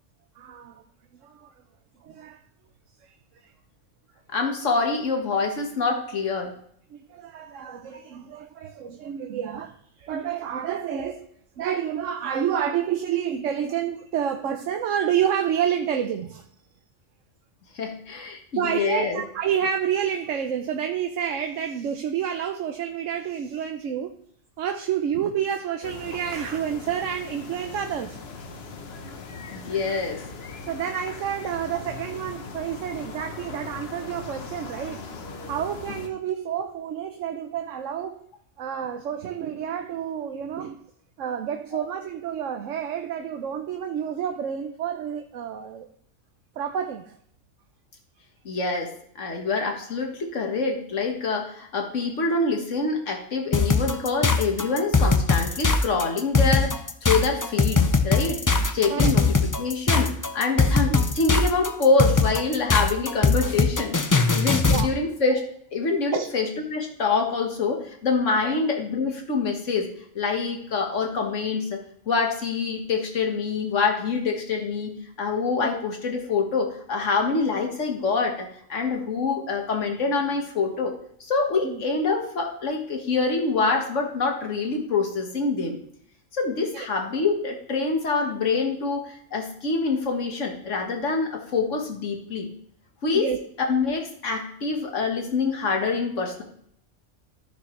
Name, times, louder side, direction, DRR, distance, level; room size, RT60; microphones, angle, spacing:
voice 1, 0.4-0.8 1.2-1.5 2.0-2.4 3.0-3.1 3.4-3.5 6.9-11.3 11.6-16.5 18.6-24.2 24.6-28.2 30.7-35.1 35.5-38.2 38.6-40.8 41.2-45.9 46.6-47.1 58.9-59.1 60.9-61.0 64.7-64.9 66.1-66.3 68.4-68.5 75.6-75.7 81.6-81.8 86.7-86.9 93.1-93.4, right 9 dB, 85° right, 6 dB, 1.0 m, -29 dB
voice 2, 4.3-6.5 17.7-19.2 29.5-30.2 48.5-48.9 49.2-58.4 58.7-69.9 70.2-80.9 81.2-85.8 86.3-92.5 93.0-93.3 93.6-96.4, left 4 dB, 75° left, 2 dB, 1.8 m, -26 dB
sound 1, 25.8-36.1, left 4 dB, 55° left, 1.1 m, -39 dB
sound 2, 53.5-64.9, left 4 dB, 30° left, 0.3 m, -21 dB
14.0 x 6.6 x 3.2 m, 0.68 s
omnidirectional pair, 1.3 m